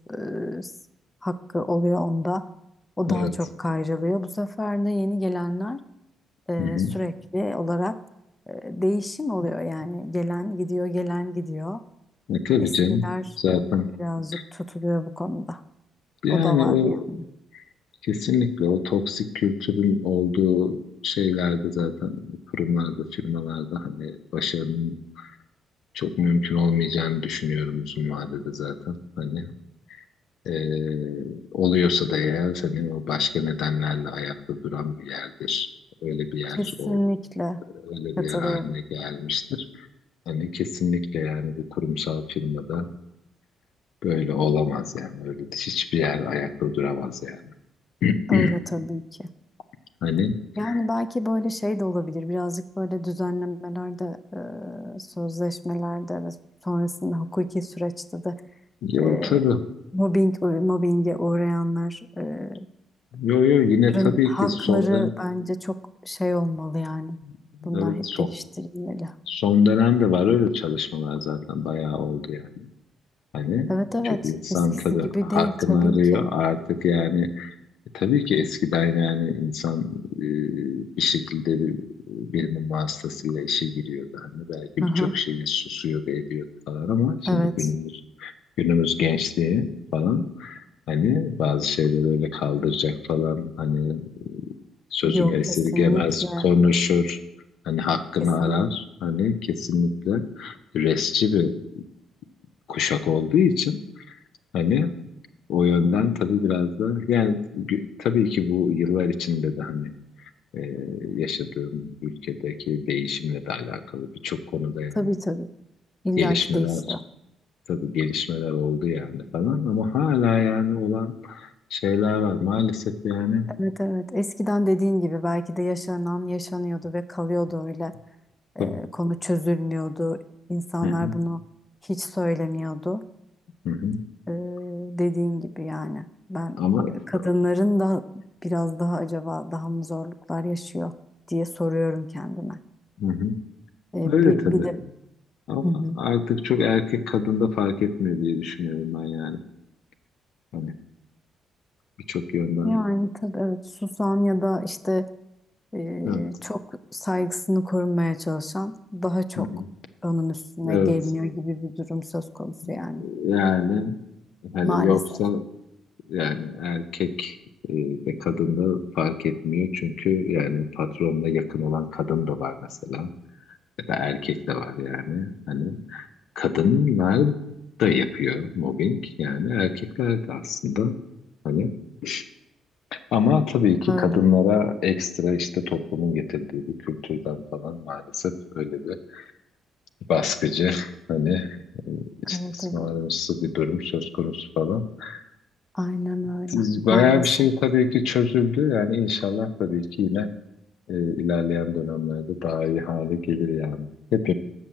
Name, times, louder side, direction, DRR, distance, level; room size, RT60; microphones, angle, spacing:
voice 1, 0.1-0.7 1.2-2.5 3.0-5.8 6.5-8.0 8.5-11.8 12.6-12.7 13.0-13.2 14.0-15.6 16.3-17.2 36.6-37.6 38.2-38.7 48.3-49.3 50.6-56.4 56.6-58.4 59.0-59.4 59.9-62.7 63.9-65.8 66.0-67.2 67.6-69.1 73.7-74.6 74.9-76.2 84.8-85.1 87.3-87.7 95.0-96.5 98.5-98.6 115.0-115.5 116.0-117.0 123.6-127.9 128.6-130.2 130.5-131.4 131.8-133.0 134.3-136.6 136.9-140.9 141.3-142.6 143.9-144.8 145.6-146.0 152.6-155.1 155.7-156.6 156.9-159.5 160.0-163.1 164.6-165.0 183.9-184.2 192.3-192.9 195.7-196.6 196.9-197.2, left 1 dB, 20° left, 13 dB, 0.4 m, -27 dB
voice 2, 6.6-6.9 12.3-13.1 13.4-13.9 14.3-14.4 16.2-17.0 17.5-17.6 18.0-20.8 21.0-22.2 22.5-25.3 25.9-29.5 30.4-35.7 36.0-37.0 37.8-39.9 40.3-42.9 44.0-47.5 48.0-48.6 50.0-50.3 50.6-50.7 58.8-59.6 63.1-65.1 67.6-68.3 69.3-72.7 73.3-73.7 74.0-77.5 77.9-87.9 88.2-88.3 88.6-94.4 94.9-97.2 97.6-101.6 102.7-103.8 104.1-104.2 104.5-104.9 105.5-109.9 110.5-115.1 116.2-116.8 117.7-123.5 128.6-128.8 130.8-131.1 133.6-134.0 136.6-136.9 143.0-143.4 144.0-144.7 145.5-145.7 146.0-149.4 150.5-150.7 152.1-152.8 156.0-156.2 159.4-159.6 160.6-160.9 162.6-162.7 163.0-164.0 164.4-165.4 166.1-167.4 167.6-173.1 173.9-176.1 176.4-177.4 177.8-180.9 181.4-181.7 182.0-182.2 183.1-189.2 190.1-191.6 191.9-195.2 196.5-200.3 200.9-204.3, left 7 dB, 80° left, 10 dB, 0.6 m, -24 dB
7.3 x 6.0 x 7.0 m, 0.86 s
cardioid pair, 90°, 0 cm